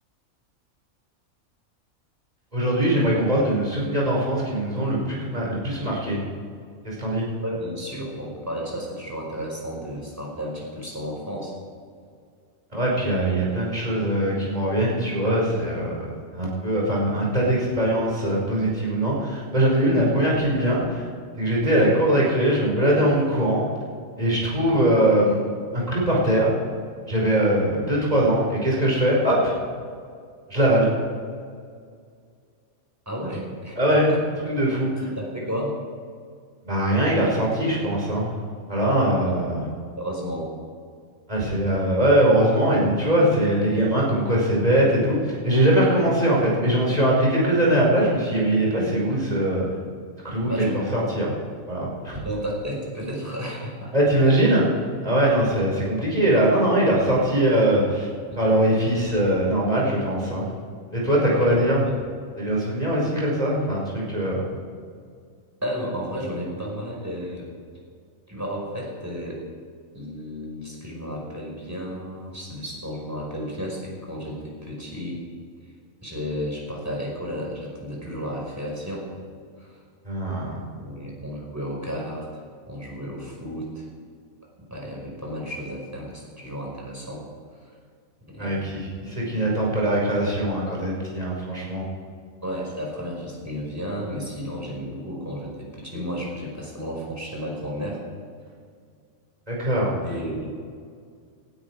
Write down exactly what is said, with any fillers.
Aujourd'hui, j'aimerais qu'on parle de nos souvenirs d'enfance qui nous ont le plus ma le plus marqué. Qu'est-ce que tu en dis? Ouais, bien sûr, pour parler de ça, c'est toujours intéressant de se rappeler un petit peu de son enfance. Ouais, puis il y a il y a plein de choses, heu, qui me reviennent, tu vois? C'est, heu, un peu enfin, un tas d'expériences, heu, positives ou non. Moi, j'en ai une, la première qui me vient, c'est que j'étais à la cour de récré, je me baladais en courant et je trouve, hem, un clou par terre. J'avais, heu, deux trois ans et qu'est-ce que je fais? Hop! Je l'avale. Ah ouais? Ah ouais, truc de fou. T'as fait quoi? Bah, rien, il est ressorti, je pense, hein. Voilà, heu Heureusement. Ah c'est, heu, ouais, heureusement et tu vois, c'est les gamins comme quoi c'est bête et tout et j'ai jamais recommencé en fait et je m'en suis rappelé quelques années après, je me suis dit: «Mais il est passé où ce ce clou? Je Ah, l'ai tu dû ressortir». Voilà. dans ta tête peut-être? Ah tu imagines? Ah ouais, non, c'est c'est compliqué là. Non, non, il est ressorti, heu, par l'orifice, heu, normal, je pense, hein. Et toi, tu as quoi à dire? Tu as eu un souvenir aussi comme ça? Enfin un truc, heu Ah, en vrai, j'en ai pas mal, heu, tu vois, en fait, heu, l ce que je me rappelle bien, ce ce dont je me rappelle bien, c'est que quand j'étais petit, je je partais à l'école, heu, j'attendais toujours la récréation Ah. et on jouait aux cartes, on jouait au foot. Ouais, il y avait pas mal de choses à faire, mais c'était toujours intéressant Ouais, et qui qui c'est qui n'attend pas la récréation, hein, quand tu es petit, hein, franchement. ouais, c'est la première chose qui me vient, mais sinon, j'aimais beaucoup quand j'étais petit. Moi, je j'ai passé mon enfance chez ma grand-mère D'accord. et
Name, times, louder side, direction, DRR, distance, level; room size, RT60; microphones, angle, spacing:
voice 1, 2.5-6.2 6.8-7.3 12.7-16.0 16.3-21.0 21.4-23.6 24.2-25.4 25.7-26.5 27.1-29.5 30.5-30.9 33.8-34.1 34.4-35.1 36.6-38.3 38.7-39.7 41.3-49.7 50.2-51.3 51.7-52.2 53.9-54.7 55.0-58.1 58.4-60.4 60.9-61.8 62.4-64.5 80.0-80.5 88.4-91.8 99.5-99.9, right 1 dB, 30° right, -4 dB, 5.6 m, -21 dB
voice 2, 7.4-11.5 33.0-34.2 35.2-35.8 40.0-40.5 50.4-50.8 52.1-53.9 58.5-58.6 61.3-62.0 65.6-67.5 68.3-69.4 69.9-75.2 76.0-79.0 79.6-79.8 80.8-82.3 82.7-83.9 84.6-87.2 88.3-88.9 92.4-98.0 100.0-100.5, equal, 10° right, -2 dB, 5.1 m, -32 dB
19.5 x 13.0 x 4.9 m, 2.1 s
omnidirectional pair, 1.5 m